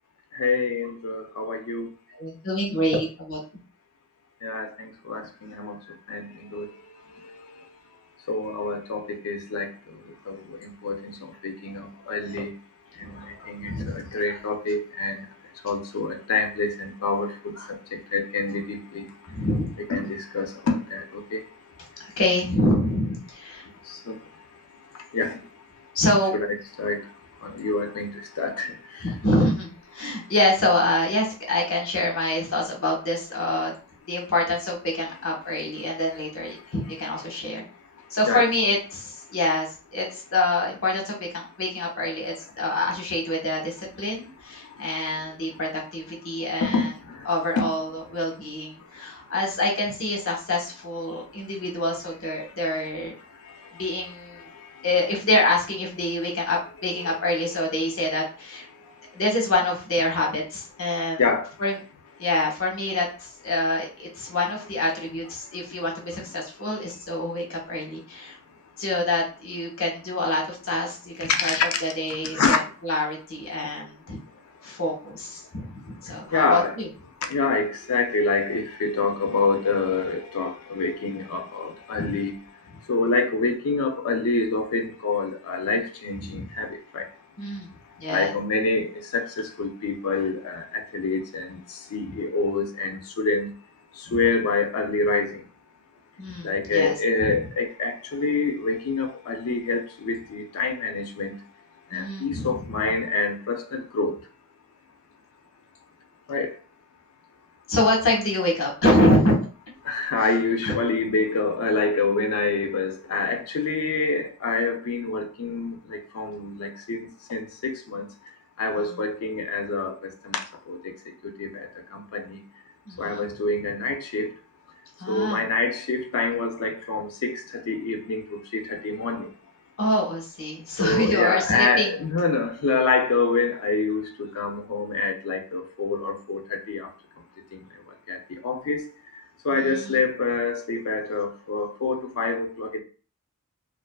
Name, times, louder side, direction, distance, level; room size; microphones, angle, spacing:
voice 1, 0.3-1.9 4.4-5.8 6.1-6.7 7.3-7.6 8.3-9.7 10.0-11.2 11.4-12.5 13.0-15.2 15.6-19.1 19.9-21.4 23.9-24.2 25.1-25.4 26.3-26.5 26.8-27.0 27.4-29.1 38.2-38.5 46.6-47.3 47.6-47.7 57.0-57.6 61.2-61.5 71.2-71.8 72.3-72.6 76.3-76.8 77.2-82.4 82.9-87.1 88.1-93.5 94.0-95.4 96.4-101.3 101.9-104.2 106.3-106.5 109.8-118.1 118.6-120.4 120.7-120.9 121.2-122.4 123.0-124.3 125.1-129.3 130.8-136.9 137.5-137.6 138.1-138.8 139.4-142.8, left 4 dB, 80° left, 0.5 m, -26 dB
voice 2, 2.1-3.4 13.1-13.9 17.6-17.7 19.3-19.7 22.0-23.7 25.9-26.3 29.0-33.8 34.1-37.6 38.1-46.8 47.3-53.1 53.7-54.4 54.8-58.7 59.1-61.3 61.6-61.7 62.2-63.1 63.4-68.4 68.8-74.2 74.6-76.9 81.9-82.1 86.3-86.4 87.4-87.7 88.0-88.3 92.1-92.2 94.1-94.2 96.2-96.9 97.2-97.3 101.9-102.6 107.7-109.5 110.6-110.7 118.8-118.9 122.9-123.2 125.0-125.4 129.8-131.9 139.5-139.9, left 1 dB, 65° left, 0.9 m, -26 dB
2.4 x 2.4 x 2.2 m
head